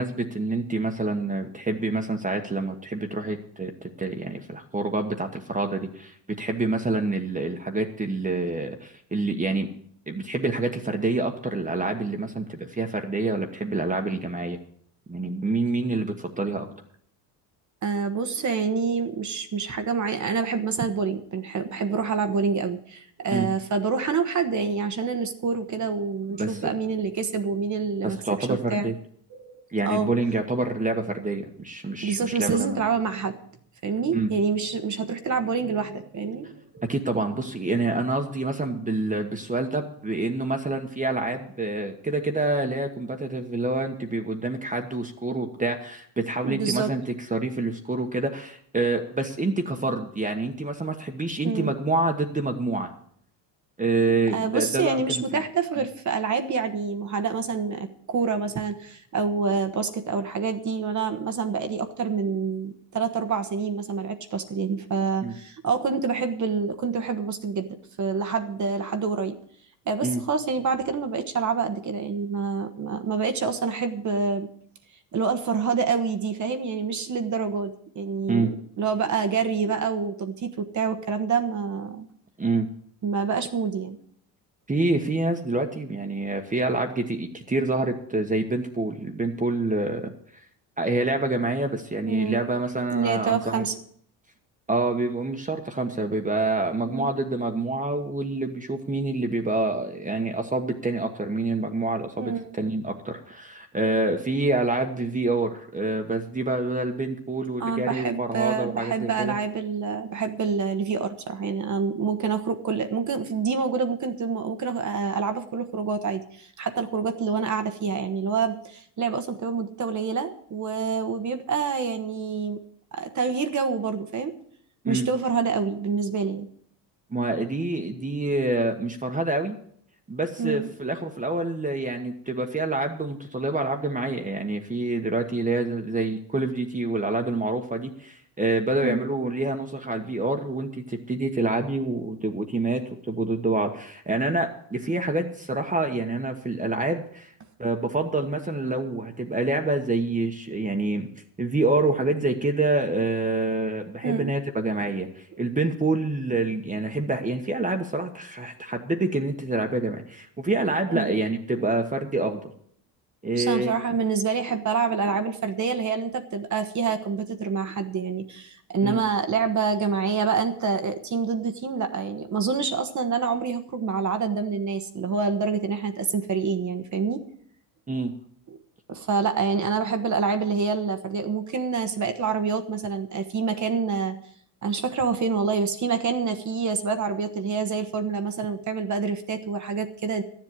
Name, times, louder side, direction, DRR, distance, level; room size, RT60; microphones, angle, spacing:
voice 1, 0.0-9.7 10.1-14.6 15.1-16.7 23.3-23.5 26.3-26.7 28.0-28.9 29.7-32.8 34.1-34.3 36.9-47.0 47.3-52.9 53.8-55.4 65.2-65.3 70.0-70.2 78.3-78.5 82.4-82.7 84.7-90.1 90.8-93.6 94.7-109.4 124.8-125.1 127.1-129.6 130.1-142.8 143.1-147.3 147.6-151.1 151.4-162.4 163.2-163.7 168.8-169.0 177.9-178.1, right 2 dB, 15° right, 5 dB, 1.2 m, -27 dB
voice 2, 17.8-28.9 29.4-29.5 29.8-30.1 32.0-33.4 33.8-36.8 46.4-46.9 51.4-51.7 54.3-69.4 69.9-74.5 75.1-82.1 83.0-84.0 92.1-92.5 92.9-93.7 96.8-97.2 102.2-102.5 107.6-122.6 122.9-124.4 124.8-126.5 130.4-130.7 138.8-139.0 154.0-154.3 154.8-154.9 160.9-161.1 163.3-177.2 178.5-178.6 178.9-184.1 184.6-190.2, right 5 dB, 35° right, 8 dB, 1.2 m, -27 dB
12.5 x 7.7 x 8.1 m, 0.63 s
supercardioid pair, 95°, 49 cm